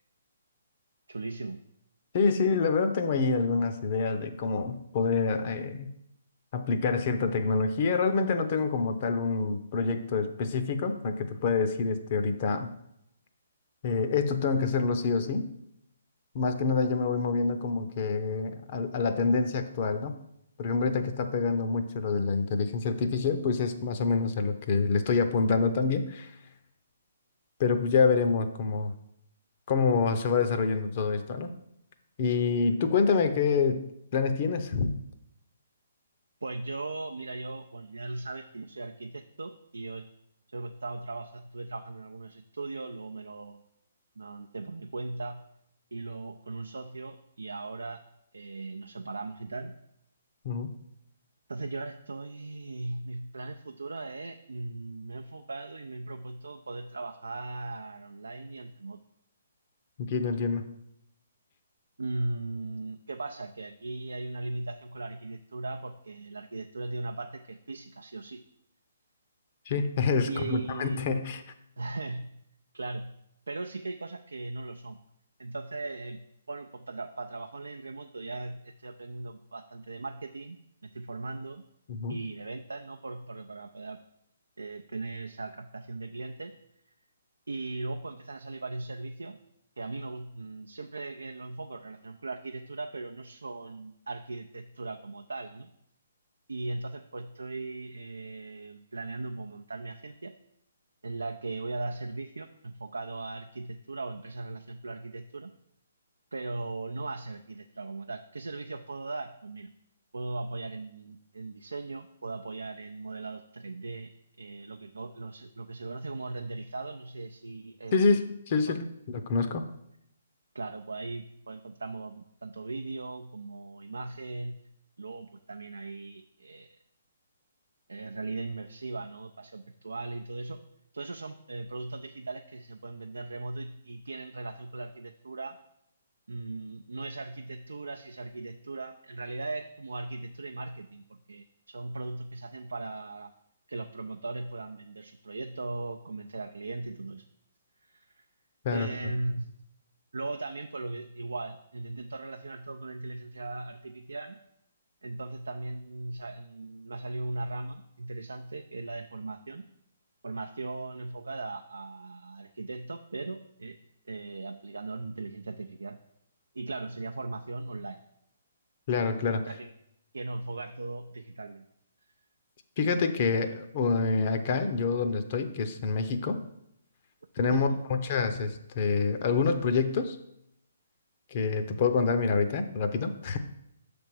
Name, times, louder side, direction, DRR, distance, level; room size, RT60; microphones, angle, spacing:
voice 1, 1.1-1.6 36.4-40.1 40.5-43.6 44.2-45.4 45.9-48.0 48.3-49.8 51.5-59.0 62.0-68.4 70.3-71.1 71.8-72.3 72.7-73.2 73.5-75.0 75.4-80.6 80.8-81.6 82.1-84.0 84.6-86.5 87.5-89.4 89.8-95.7 96.5-100.3 101.0-105.5 106.3-109.7 110.1-114.1 114.4-118.0 118.7-118.8 120.5-124.6 125.0-126.7 127.9-130.6 130.9-135.6 136.3-143.3 143.7-147.2 147.8-148.3 148.7-149.5 150.1-154.4 155.0-159.7 160.2-163.8 164.0-166.0 166.5-168.0 169.4-169.7 170.1-171.7 177.5-177.8, right 2 dB, 80° right, 6 dB, 0.4 m, -38 dB
voice 2, 2.1-5.9 6.5-12.7 13.8-15.5 16.3-20.1 20.6-26.4 27.6-28.9 29.7-31.5 32.2-34.9 50.4-50.7 60.0-60.6 69.7-71.4 81.9-82.2 117.9-119.6 148.6-148.9 168.9-169.4 172.8-176.4 177.4-180.2 181.3-183.4, left 4 dB, 45° left, 8 dB, 0.7 m, -27 dB
6.5 x 3.4 x 6.1 m, 0.78 s
figure-of-eight pair, 135°, 0 cm